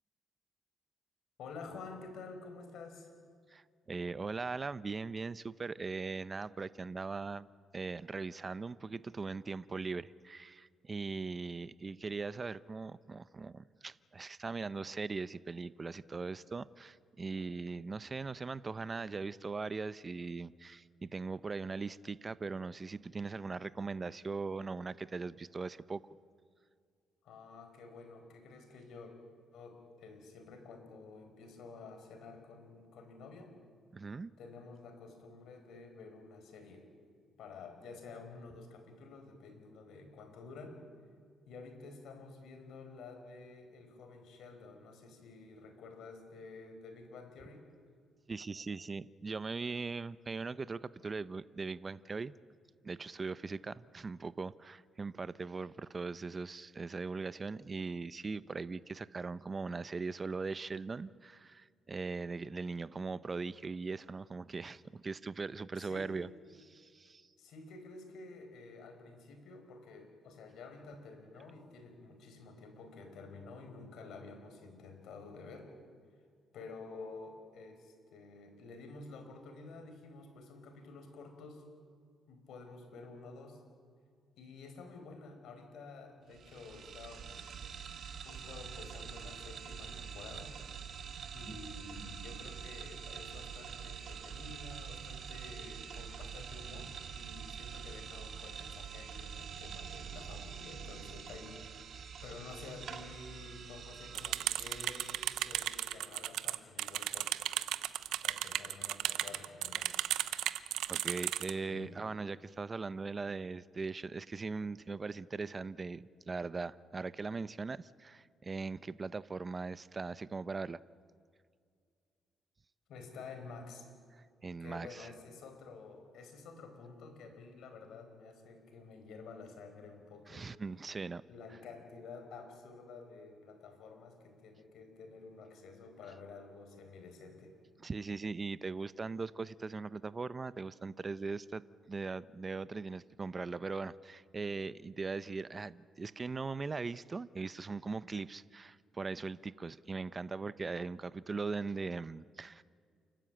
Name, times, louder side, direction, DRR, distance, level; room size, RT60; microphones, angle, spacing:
voice 1, 1.4-3.1 27.2-29.1 29.5-33.5 34.4-36.9 37.4-40.8 41.5-47.7 65.8-66.3 67.4-75.7 76.5-81.6 82.3-83.6 84.4-87.5 88.1-90.5 91.3-107.3 108.2-109.9 111.7-111.9 122.9-123.9 124.6-130.5 131.3-137.5, left 4 dB, 80° left, 6 dB, 4.6 m, -50 dB
voice 2, 3.5-7.5 7.7-26.0 33.9-34.3 48.3-52.4 52.8-66.3 66.6-67.3 91.5-91.6 110.9-120.8 124.4-125.1 130.3-131.2 137.8-141.6 141.9-152.6, right 4 dB, 30° right, 16 dB, 0.6 m, -40 dB
sound 1, 86.3-106.0, right 7 dB, 60° right, 1.8 m, -46 dB
sound 2, 104.1-111.5, right 13 dB, 90° right, 0.8 m, -35 dB
29.0 x 13.0 x 8.8 m, 2.2 s
cardioid pair, 90°, 0 cm